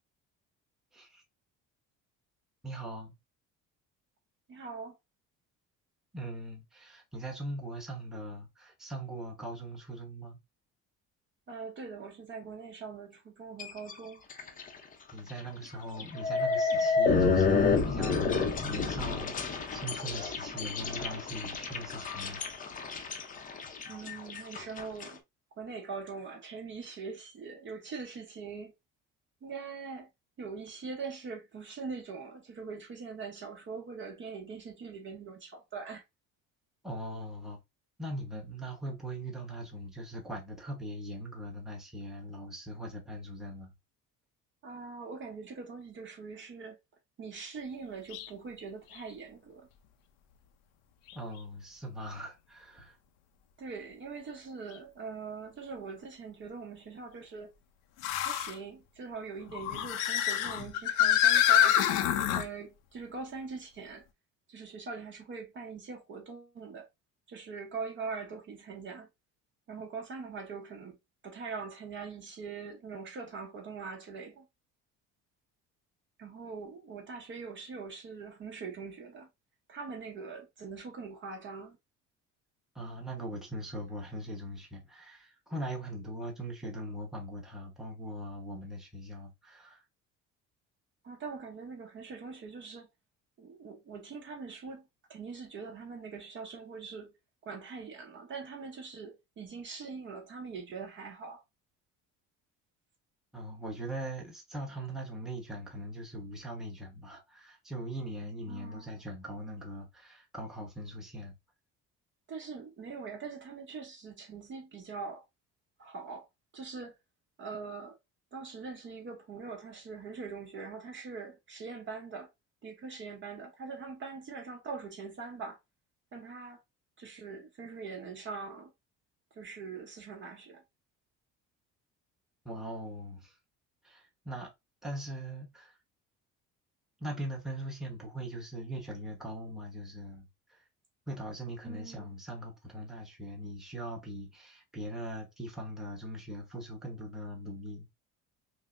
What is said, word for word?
你好，你好，嗯，你在中国上的上过高中、初中吗？呃，对的，我是在国内上的初中和高中。你在那个时候，你在那个时期就是比较年少青春的时期，有没有遇到自己处的小朋友？嗯，那个时候国内高中嘛，沉迷学习，有趣的事情应该有一些，但是不是那种就是会出现在小说或者电影、电视剧里边那种桥段。哦，那你们那会不会遇到那种就是管得特别严格的那些老师或者班主任呢？啊，我感觉这个东西就属于是你适应了就不会觉得太严格。哦，是吗？对，因为就是呃，就是我之前觉得我们学校就是还行，至少有一点娱乐生活。就是我们平常高一、高二，呃，就是高三之前，就是学校里还是会办一些活动的，就是高一、高二都可以参加。然后高三的话，就可能不太让参加一些那种社团活动啊之类的。然后我大学有室友是衡水中学的，他们那个只能说更夸张。啊，那个我听说过衡水中学，后来有很多中学都模仿过它，包括我们的学校。啊，但我感觉那个衡水中学就是，我我我听他们说，肯定是觉得他们那个学校生活就是管太严了，但他们就是已经适应了，他们也觉得还好。嗯，我觉得照他们那种内卷，可能就是无效内卷吧，就一年一年都在啊。卷高那个高考分数线。但是没有呀，但是他们确实成绩比较好，就是呃，当时认识一个朋友，他是衡水中学，然后他是实验班的，理科实验班的，他是他们班基本上倒数前三吧，但他就是分数也能上，就是四川大学。哇哦，那但是那边的分数线不会就是越卷越高吗？就是会导致你可能嗯，想上个普通大学，你需要比别的地方的中学付出更多的努力。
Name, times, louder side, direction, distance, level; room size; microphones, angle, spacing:
voice 1, 2.6-3.1 6.1-10.4 15.1-22.4 36.8-37.6 38.0-43.7 51.1-53.0 82.7-89.8 103.3-111.3 132.4-133.3 133.8-134.5 134.8-135.7 137.0-140.3 141.1-147.9, right 1 dB, ahead, 0.9 m, -41 dB
voice 2, 4.5-4.9 11.5-14.2 23.9-25.2 25.6-28.7 29.4-30.1 30.4-36.0 44.6-46.8 47.2-49.7 53.6-57.5 58.2-62.1 62.3-64.0 64.5-66.9 67.3-69.1 69.7-71.0 71.2-74.5 76.2-79.3 79.7-81.8 91.0-92.9 93.4-94.8 95.1-97.1 97.4-101.4 108.5-109.0 112.3-115.2 115.8-116.3 116.5-116.9 117.4-117.9 118.3-122.3 122.6-125.6 126.1-126.6 127.0-128.7 129.4-130.6 141.6-142.1, right 5 dB, 40° right, 0.8 m, -42 dB
sound 1, 13.6-13.9 14.3-14.7 15.1-15.2 16.0-25.1, left 4 dB, 25° left, 0.6 m, -29 dB
sound 2, 48.1-48.3 48.9-49.0 51.1-51.2 54.7-54.8 58.0-58.6 59.5-62.5, left 11 dB, 85° left, 0.6 m, -26 dB
5.4 x 2.0 x 2.5 m
cardioid pair, 135°, 31 cm